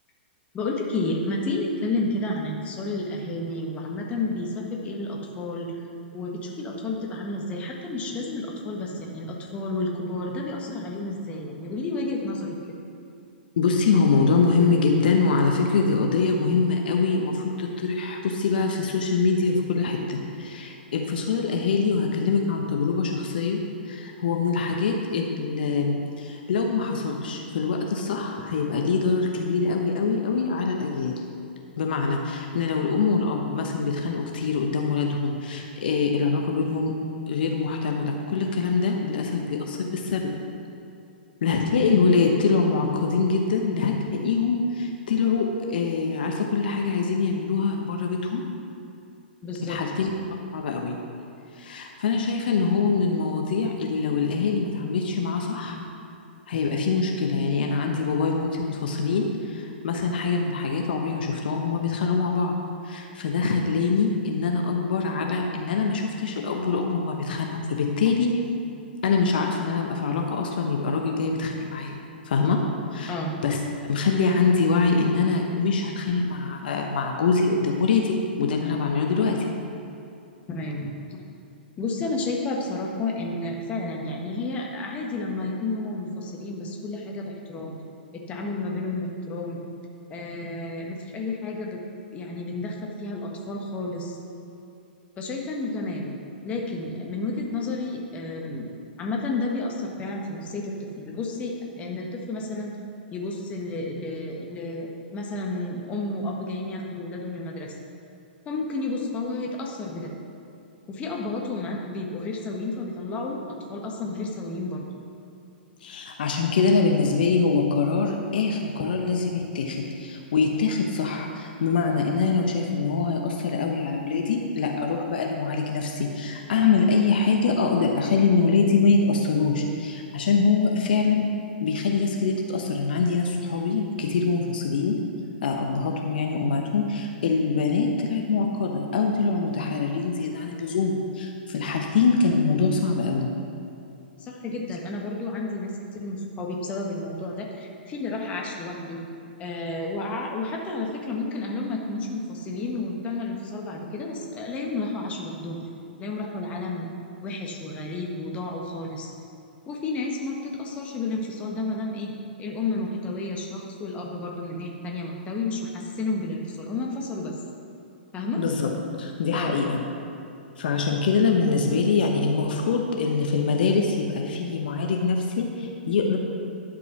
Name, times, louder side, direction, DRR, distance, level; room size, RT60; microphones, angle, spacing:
voice 1, 0.5-5.7 6.1-12.6 49.4-49.8 73.1-73.3 80.5-81.2 81.8-87.7 88.1-89.6 90.1-91.8 92.1-94.2 95.2-96.1 96.4-98.7 99.0-102.8 103.1-107.8 108.4-110.1 110.9-114.9 144.2-149.0 149.4-155.6 156.0-156.9 157.2-159.1 159.7-162.1 162.4-167.3 168.1-168.4 169.3-169.5, left 2 dB, 20° left, -1 dB, 1.4 m, -31 dB
voice 2, 13.6-31.1 31.8-36.9 37.3-40.3 41.4-48.4 49.7-50.1 50.5-51.0 51.5-55.8 56.5-62.5 62.8-68.3 69.0-72.0 72.2-72.6 72.9-73.1 73.4-73.6 73.9-79.5 115.8-131.3 131.6-135.0 135.4-143.3 168.3-168.7 169.0-169.8 170.6-176.2, left 4 dB, 60° left, 2 dB, 1.0 m, -24 dB
11.5 x 5.4 x 5.8 m, 2.6 s
figure-of-eight pair, 110°, 6 cm